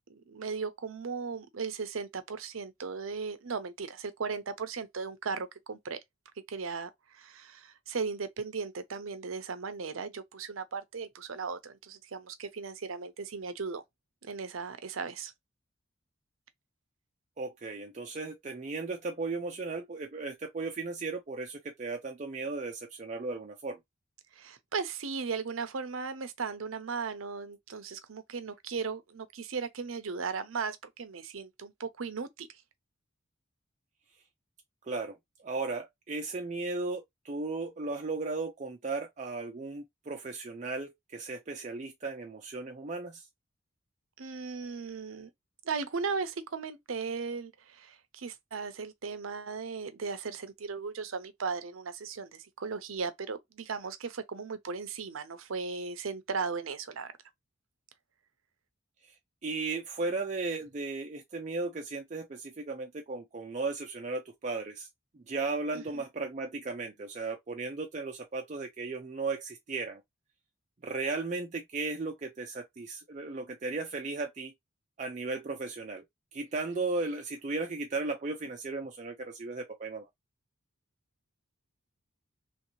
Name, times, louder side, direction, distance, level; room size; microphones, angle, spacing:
voice 1, 0.1-6.0 6.5-13.8 14.2-15.3 24.3-32.5 44.2-45.3 45.6-57.1 65.7-66.0, right 5 dB, 85° right, 0.6 m, -37 dB
voice 2, 17.4-23.8 34.9-35.2 35.4-43.2 59.4-64.9 65.3-70.0 70.8-74.5 75.0-76.0 76.3-80.1, right 3 dB, 35° right, 0.4 m, -36 dB
3.1 x 2.7 x 2.9 m
head